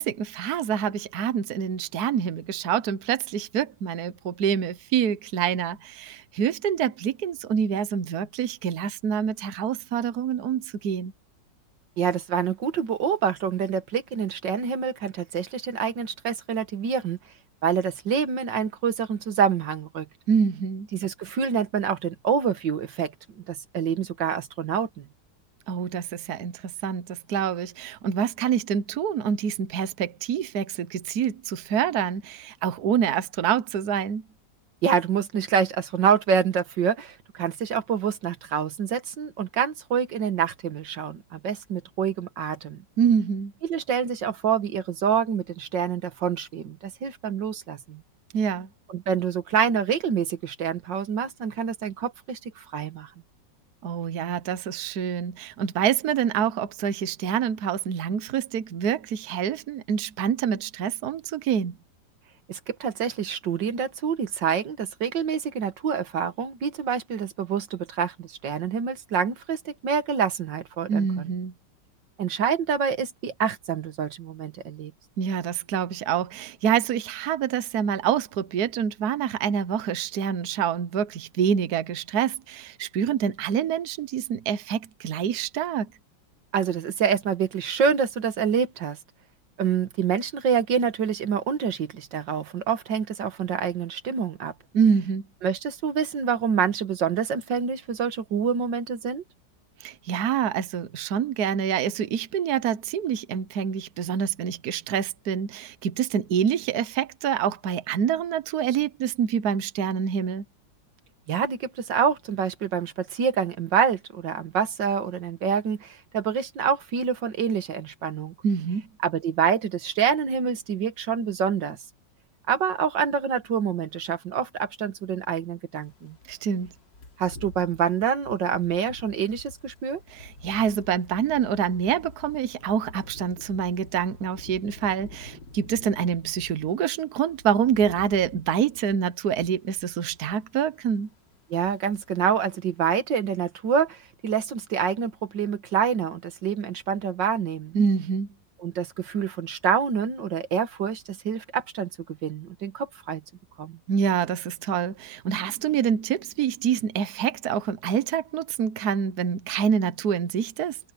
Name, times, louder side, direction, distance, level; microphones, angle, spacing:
voice 1, 0.0-11.1 20.3-20.9 25.7-34.2 43.0-43.5 48.3-48.7 53.8-61.7 70.9-71.5 75.2-85.9 94.7-95.3 99.8-110.4 118.4-118.9 126.3-126.7 130.1-141.1 147.7-148.3 153.9-160.8, right 8 dB, 65° right, 1.4 m, -26 dB
voice 2, 12.0-17.2 17.6-20.1 20.9-25.1 34.8-42.8 43.7-48.0 48.9-53.1 62.5-71.1 72.2-74.9 86.5-89.0 89.6-94.5 95.4-99.2 111.3-118.3 119.0-121.8 122.5-126.2 127.2-130.0 141.5-147.8 148.6-151.9 152.2-153.2 153.6-153.8, right 7 dB, 90° right, 2.1 m, -26 dB
sound 1, 125.8-136.7 137.1-140.5 140.7-141.0 141.3-142.1 142.4-142.6, left 2 dB, 85° left, 3.8 m, -47 dB
omnidirectional pair, 1.9 m